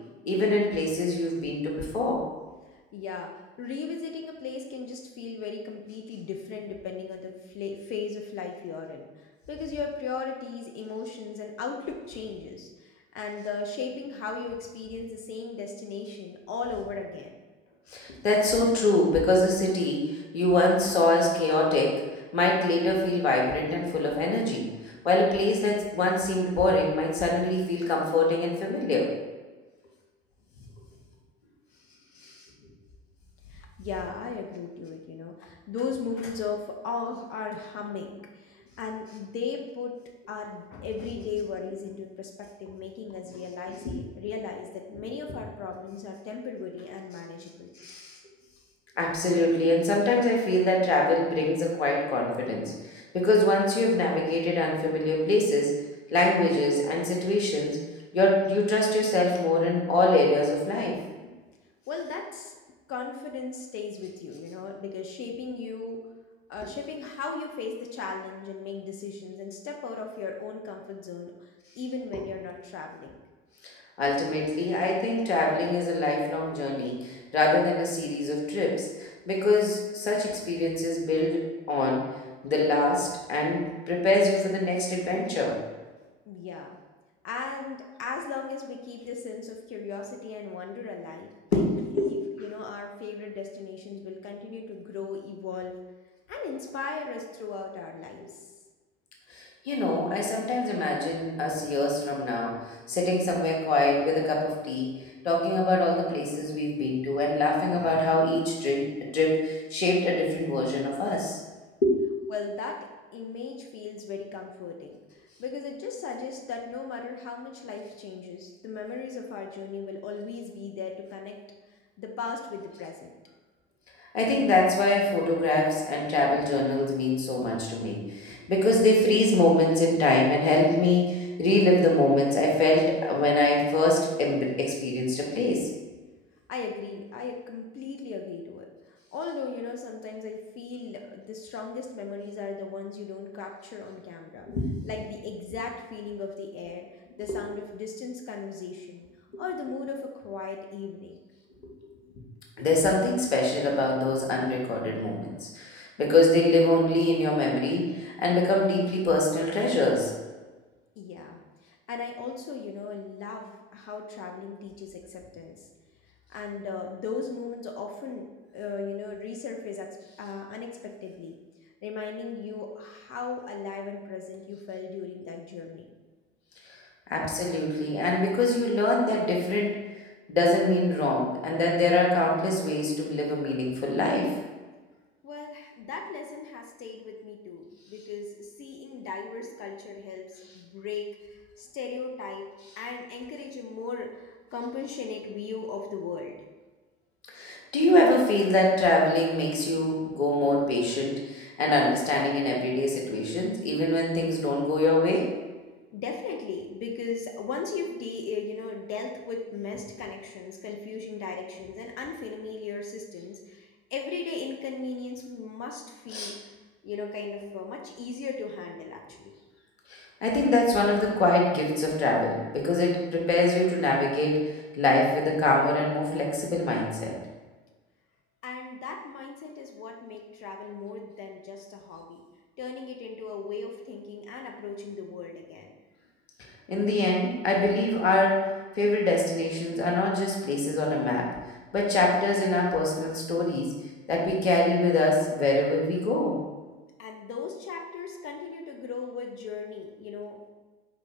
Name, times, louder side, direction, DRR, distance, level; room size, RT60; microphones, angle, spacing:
voice 1, 0.2-2.2 17.9-22.0 22.3-29.1 32.2-32.3 47.8-48.2 49.0-55.7 56.1-57.8 58.1-61.0 72.1-72.2 74.0-82.0 82.4-85.6 91.5-92.1 99.3-111.4 111.8-112.0 124.1-135.7 144.5-144.8 149.3-149.4 152.6-160.1 177.1-179.8 180.3-184.3 197.3-205.3 216.1-216.3 219.9-227.2 236.4-241.4 241.7-243.7 244.1-246.4, left 2 dB, 80° left, -1 dB, 1.1 m, -24 dB
voice 2, 2.9-17.3 33.5-39.9 40.3-47.7 61.9-62.6 62.9-66.0 66.5-71.5 71.8-73.1 86.3-86.8 87.2-95.8 96.3-98.4 112.3-115.0 115.4-121.4 122.0-123.1 136.5-138.7 139.1-144.5 144.8-146.9 147.2-149.1 149.4-151.2 161.0-165.6 166.3-168.3 168.5-171.4 171.8-175.8 185.2-191.1 191.6-196.4 205.9-216.5 216.8-219.3 228.4-232.2 232.6-235.7 247.0-250.5, left 5 dB, 45° left, 2 dB, 0.8 m, -37 dB
4.8 x 3.9 x 5.3 m, 1.3 s
figure-of-eight pair, 65°, 31 cm